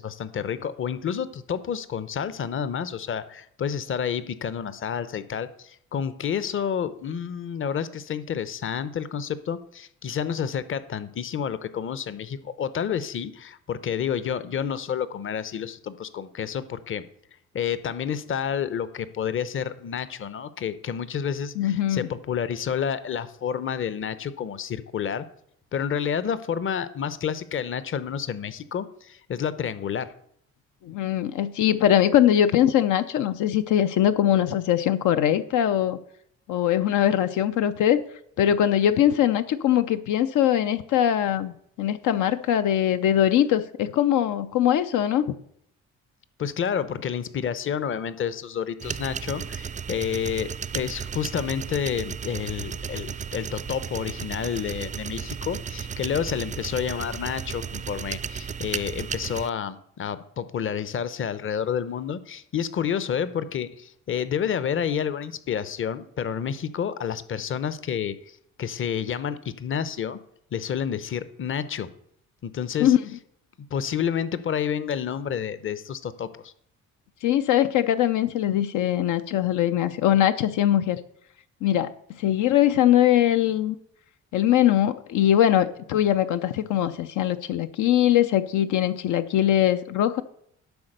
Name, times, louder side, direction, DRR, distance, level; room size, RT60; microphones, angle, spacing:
voice 1, 0.0-17.1 17.5-25.2 25.7-30.1 46.4-50.5 50.7-70.2 70.5-71.9 72.4-72.9 73.6-76.5, left 8 dB, 45° left, 15 dB, 0.8 m, -29 dB
voice 2, 21.6-22.1 30.8-36.0 36.5-38.0 38.4-41.5 41.8-45.2 72.8-73.0 77.2-81.0 81.6-83.8 84.3-90.2, left 11 dB, 80° left, 10 dB, 0.6 m, -21 dB
sound 1, 48.8-59.5, right 7 dB, 25° right, 0.4 m, -34 dB
11.5 x 4.2 x 6.6 m, 0.69 s
cardioid pair, 90°, 30 cm